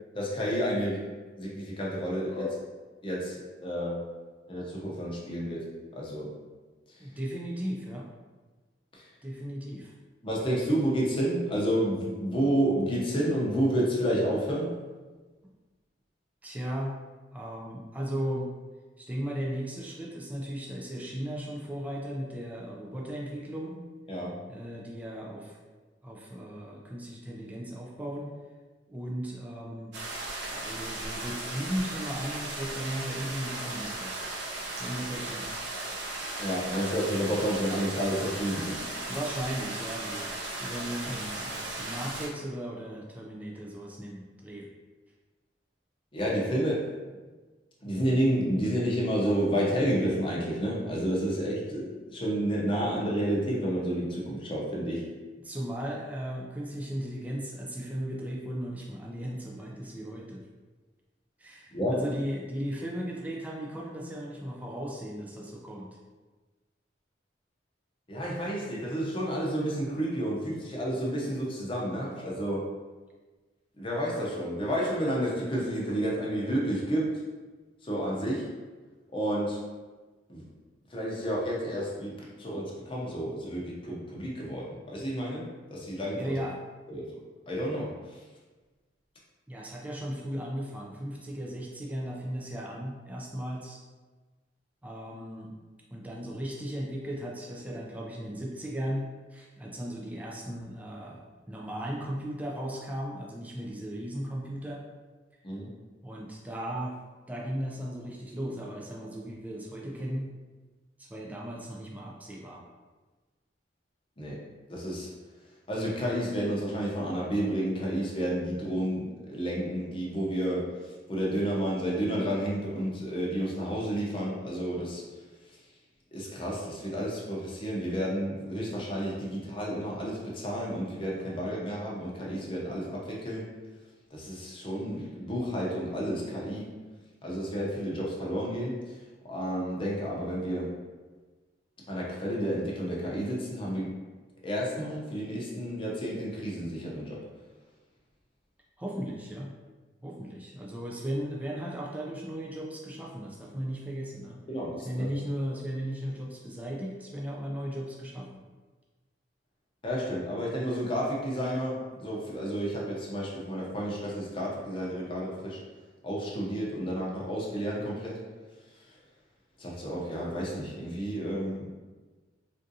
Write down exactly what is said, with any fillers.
dass K I eine signifikante Rolle jetzt, jetzt äh, in der Zukunft von uns spielen wird. Also definitiv, ja. Definitiv. Was denkst du, wo geht's hin? Also wo geht's hin und wo wird es vielleicht aufhören? Tja, ähm, also ich denke mal, der nächste Schritt ist natürlich, da ist ja China schon Vorreiter mit der Roboterentwicklung, Ja. äh, die ja auf, auf äh, künstliche Intelligenz aufbauen. Und ähm, so, so, so fliegen schon mal an, wird dann mal irgendwie Ja, dann ist das die Roboter und dann eines Tages verfliegen. Wahrscheinlich, ja. Über einen Matrix oder, oder Terminator, sowas in dem Dreh. Ja, die Filme, die sind ja nicht, die sind nicht immer so weit hergegriffen eigentlich, ne? Also das ist echt schon nah an der Realität, wenn man so in die Zukunft schaut, finde ich. Zumal äh, künstliche Intelligenz, als die Filme gedreht wurden, noch nicht mal annähernd so weit ist wie heute. Ja. Also die, die die Filme gedreht haben, die konnten das ja noch nicht mal voraussehen, dass das so kommt. Ja, ich weiß nicht, das ist schon alles so ein bisschen creepy und fühlt sich alles so ein bisschen so zusammen, ne? Also, wer weiß das schon? Wer weiß schon, wie lange es die künstliche Intelligenz eigentlich wirklich gibt, so an sich. Und vielleicht ist sie auch jetzt erst wie zu uns gekommen, so, so wirklich pu- publik geworden. Weißt du, wie ich meine? Dass sie Ja, langsam so, ja. oder so. I don't know. Ja, es hat ja schon früh angefangen. fünfziger, sechziger, da fing es ja an, erstmals. Ähm, und dann so richtig entwickelt hat sich das ja dann, glaube ich, in den siebzigern, als dann so die ersten äh, normalen Computer rauskamen, also nicht mehr diese Riesencomputer. Mhm. Und da, da ging das dann so richtig los. Aber ich sag mal, so wie wir das heute kennen, das war ja damals noch nicht mal absehbar. Nee, das ist. Also K Is werden uns wahrscheinlich von A nach B bringen, K Is werden die Drohnen lenken, die, wo wir, wo der Dönermann seinen Döner dranhängt und äh, die uns nach Hause liefern. Also das ist krass, das wird alles super passieren. Wir werden höchstwahrscheinlich digital immer alles bezahlen und wir werden kein Bargeld mehr haben und K Is werden alles abwickeln. Das ist schon Buchhaltung, alles K I. Also es werden viele Jobs verloren gehen. Ähm, denke aber, wenn wir an der Quelle der Entwicklung der K I sitzen, haben wir erstmal für die nächsten Jahrzehnte einen krisensicheren Job. Hoffentlich, ja. Hoffentlich. Also es werden, werden halt auch dadurch neue Jobs geschaffen, das darf man nicht vergessen. Ne? Genau. Es werden ja nicht nur, es werden ja nicht nur Jobs beseitigt, es werden ja auch mal neue Jobs geschaffen. Ja, stimmt. Aber ich denke mal so Grafikdesigner, so, also ich habe jetzt zum Beispiel meine Freundin Schwester ist Grafikdesignerin, gerade frisch ausstudiert und danach noch ausgelernt komplett. Sagt sie auch, ja, weiß nicht, irgendwie ähm,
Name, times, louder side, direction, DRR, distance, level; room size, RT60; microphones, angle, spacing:
voice 1, 0.1-1.1 1.4-2.5 3.0-4.1 4.5-5.6 5.9-6.3 8.9-9.0 10.2-14.7 24.1-24.4 36.4-38.8 46.1-46.9 47.8-55.1 61.7-62.0 68.1-72.6 73.8-77.2 77.8-78.5 79.1-79.6 80.3-80.4 80.9-82.1 82.4-86.4 86.9-87.0 87.5-88.2 105.4-105.7 114.2-114.4 114.7-115.1 115.7-125.0 126.1-133.4 134.1-136.6 137.2-138.9 139.3-140.7 141.9-143.9 144.4-147.2 154.5-155.1 159.8-165.6 166.0-168.2 169.6-171.7, equal, 30° left, -4 dB, 0.6 m, -30 dB
voice 2, 7.0-8.1 9.2-9.9 16.4-17.0 17.3-18.5 19.0-23.8 24.5-25.6 26.0-28.3 28.9-29.9 30.5-34.3 34.8-35.5 39.1-44.7 55.4-60.4 61.4-65.9 86.1-86.6 89.5-93.8 94.8-95.5 95.9-99.1 99.3-104.9 106.0-106.9 107.3-110.3 111.0-112.6 148.8-149.5 150.0-154.4 154.8-158.4, equal, 10° right, -3 dB, 0.3 m, -36 dB
sound 1, 29.9-42.3, right 2 dB, 70° right, 0.7 m, -36 dB
3.5 x 2.5 x 2.7 m, 1.3 s
head